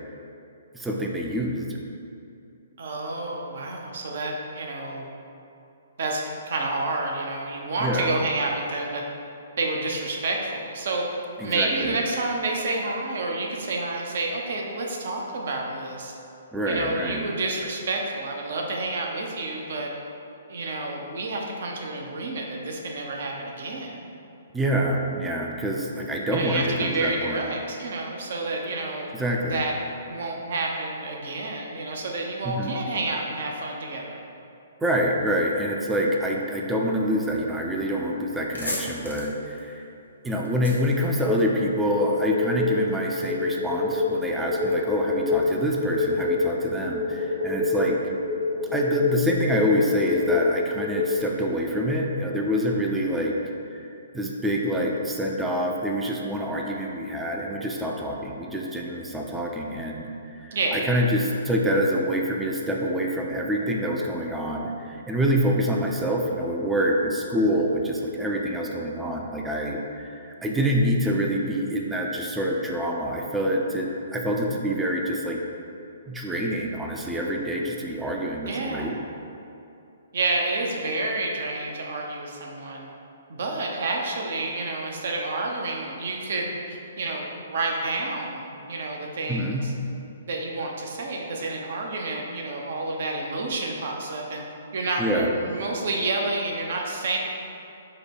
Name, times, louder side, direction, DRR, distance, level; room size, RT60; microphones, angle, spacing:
voice 1, 0.7-1.8 7.8-8.1 11.4-12.0 16.5-17.3 24.5-27.4 29.1-29.6 32.4-32.7 34.8-39.9 40.2-48.0 48.7-53.4 53.7-53.9 54.1-75.4 76.1-79.0 89.3-89.7 95.0-95.3, equal, 5° right, -1 dB, 0.4 m, -26 dB
voice 2, 2.8-5.1 6.0-9.1 9.6-16.1 16.7-19.9 20.5-24.0 26.3-29.1 29.5-29.7 30.1-34.2 60.5-60.8 78.5-79.0 80.1-82.9 83.3-89.7 90.3-94.4 94.7-97.2, right 2 dB, 50° right, 0 dB, 0.6 m, -29 dB
sound 1, 38.5-41.9, left 1 dB, 75° left, 0.9 m, -36 dB
sound 2, 41.2-51.2, left 3 dB, 85° right, 1.2 m, -26 dB
4.8 x 2.1 x 4.5 m, 2.7 s
figure-of-eight pair, 125°, 0 cm